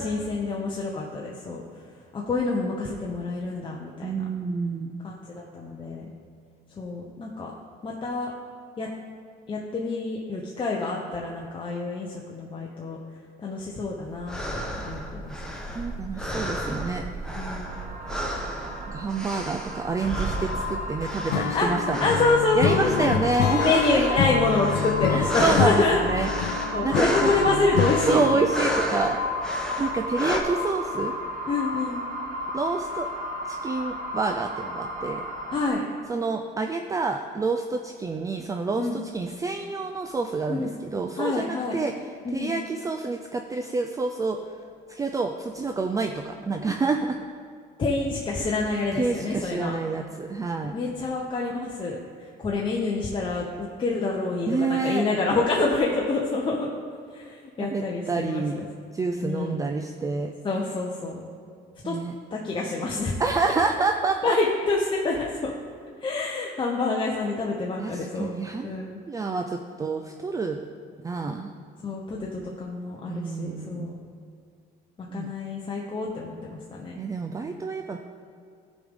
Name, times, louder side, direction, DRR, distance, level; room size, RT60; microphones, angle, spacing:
voice 1, 0.0-1.6 2.1-4.2 5.0-6.1 6.8-7.5 7.8-8.3 8.8-8.9 9.5-13.0 13.4-15.3 17.3-17.6 19.2-19.3 21.5-21.7 22.0-23.1 23.4-26.0 26.7-28.5 31.5-32.1 35.5-35.8 38.7-39.0 40.5-40.7 41.2-41.8 42.2-42.5 47.8-49.8 50.7-56.7 57.1-58.7 59.2-59.6 60.4-61.3 61.8-62.0 62.3-63.1 64.2-65.5 66.0-68.3 68.6-69.0 71.8-74.0 75.1-77.0, left 3 dB, 30° left, -2 dB, 0.9 m, -27 dB
voice 2, 4.0-5.0 15.7-17.1 18.9-22.1 22.5-24.1 25.1-26.3 26.8-27.3 28.0-29.2 29.8-31.1 32.5-33.1 33.5-35.3 36.1-41.9 42.3-44.4 44.9-47.2 48.4-48.6 48.9-50.7 54.5-55.1 57.6-58.6 58.9-60.3 61.8-62.2 63.2-64.4 67.8-68.8 69.1-70.7 71.0-71.5 73.1-73.9 75.1-75.3 77.0-78.0, right 4 dB, 20° right, 5 dB, 0.4 m, -28 dB
sound 1, 14.1-30.4, equal, 5° left, 1.0 m, -32 dB
sound 2, 17.6-35.7, left 1 dB, 50° right, 1.6 m, -33 dB
Acoustic guitar / Strum, 21.3-28.5, left 8 dB, 80° left, 0.6 m, -27 dB
14.0 x 5.2 x 3.6 m, 2.3 s
cardioid pair, 110°, 17 cm